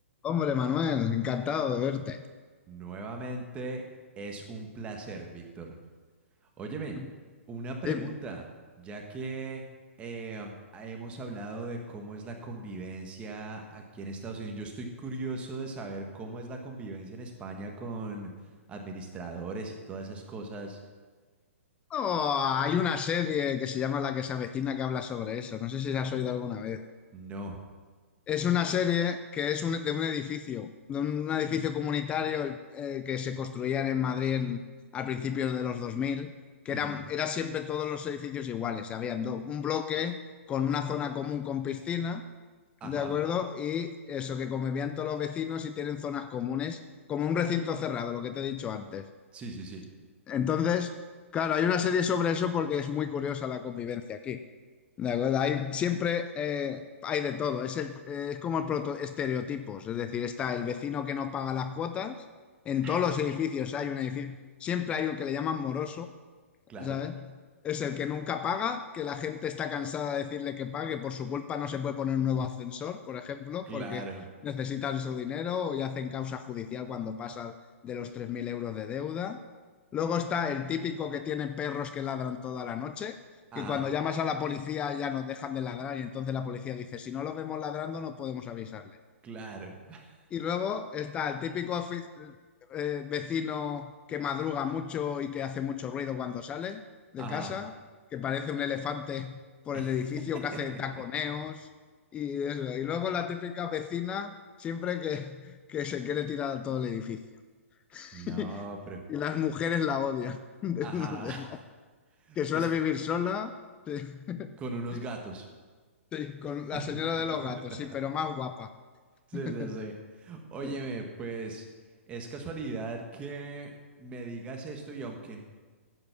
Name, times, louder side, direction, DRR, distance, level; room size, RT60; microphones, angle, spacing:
voice 1, 0.2-2.2 7.0-7.1 7.8-8.1 21.9-26.8 28.3-34.6 34.9-36.3 36.6-40.2 40.5-42.2 42.8-46.8 47.1-49.0 50.3-50.9 51.3-54.4 55.0-62.2 62.7-66.1 66.8-67.2 67.6-74.1 74.4-77.6 77.8-79.4 79.9-83.2 83.6-88.9 90.3-92.3 92.7-96.8 97.1-97.7 98.1-99.4 99.7-101.7 102.1-107.2 107.9-108.6 109.1-111.6 112.4-113.5 113.9-114.6 116.1-118.7 119.3-119.7 120.6-120.7, left 8 dB, 15° left, 10 dB, 0.4 m, -31 dB
voice 2, 2.7-3.8 4.2-5.8 6.6-7.0 7.5-8.5 8.8-9.6 10.0-18.3 18.7-20.8 27.1-27.6 31.4-31.6 36.7-37.0 42.8-43.2 49.3-49.8 62.8-63.0 66.7-67.0 73.7-74.3 83.5-83.8 89.2-90.2 97.2-97.5 99.7-99.9 100.5-100.8 108.1-109.0 110.8-111.5 112.2-112.7 114.6-115.5 116.7-117.2 119.3-121.6 122.1-125.4, right 3 dB, 15° right, 3 dB, 1.3 m, -39 dB
10.5 x 7.0 x 6.8 m, 1.4 s
hypercardioid pair, 155°, 7 cm